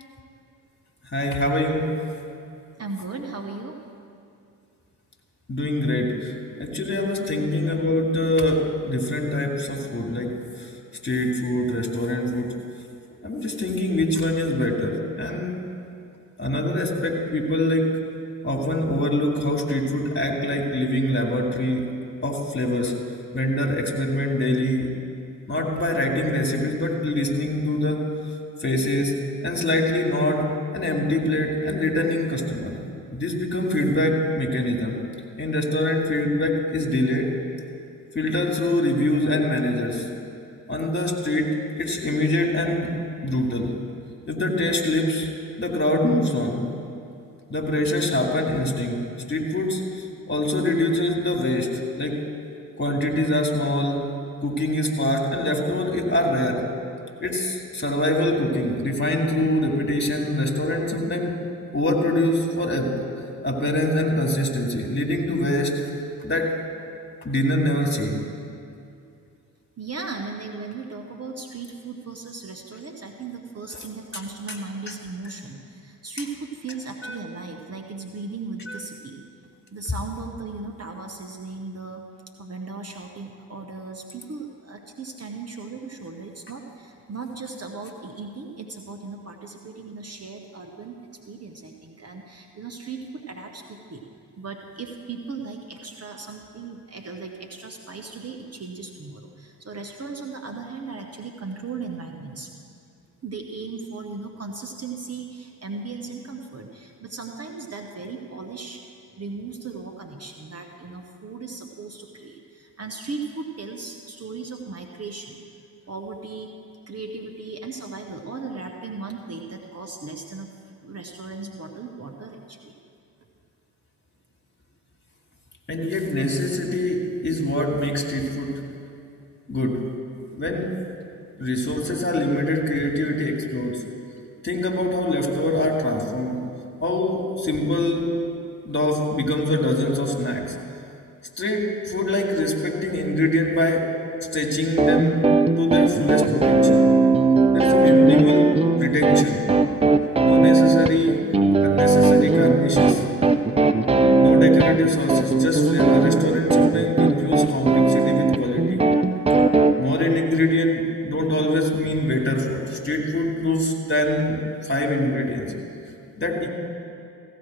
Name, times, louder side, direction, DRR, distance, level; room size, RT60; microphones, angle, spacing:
voice 1, 1.1-1.9 5.5-10.3 10.6-10.7 11.0-12.5 13.1-15.6 16.4-17.9 18.4-21.9 22.2-22.9 23.3-24.9 25.5-28.1 28.6-32.8 33.1-35.0 35.4-37.3 38.1-40.1 40.7-42.9 43.2-43.7 44.3-45.3 45.6-46.7 47.5-49.0 49.3-52.2 52.8-54.1 54.4-56.7 57.2-61.4 61.7-62.9 63.4-65.8 66.2-66.5 67.2-68.2 73.7-73.8 77.0-77.2 78.7-78.8 125.7-128.6 129.5-129.8 130.3-130.7 131.4-133.8 134.4-136.4 136.8-138.2 138.6-140.6 141.4-143.9 144.3-145.2 145.6-146.9 147.5-149.8 150.2-151.2 151.6-153.0 154.1-158.8 159.8-165.5 166.2-166.5, left 1 dB, 20° left, 1 dB, 2.3 m, -24 dB
voice 2, 2.8-3.8 7.2-7.4 69.8-79.2 79.7-82.0 82.4-91.0 91.3-94.0 94.4-102.5 103.2-108.8 109.2-115.4 115.9-116.5 116.9-120.5 120.8-122.7, right 4 dB, 30° right, 3 dB, 1.1 m, -37 dB
sound 1, 144.8-159.7, right 3 dB, 15° right, 0.5 m, -18 dB
15.0 x 5.0 x 7.7 m, 2.5 s
figure-of-eight pair, 40°, 47 cm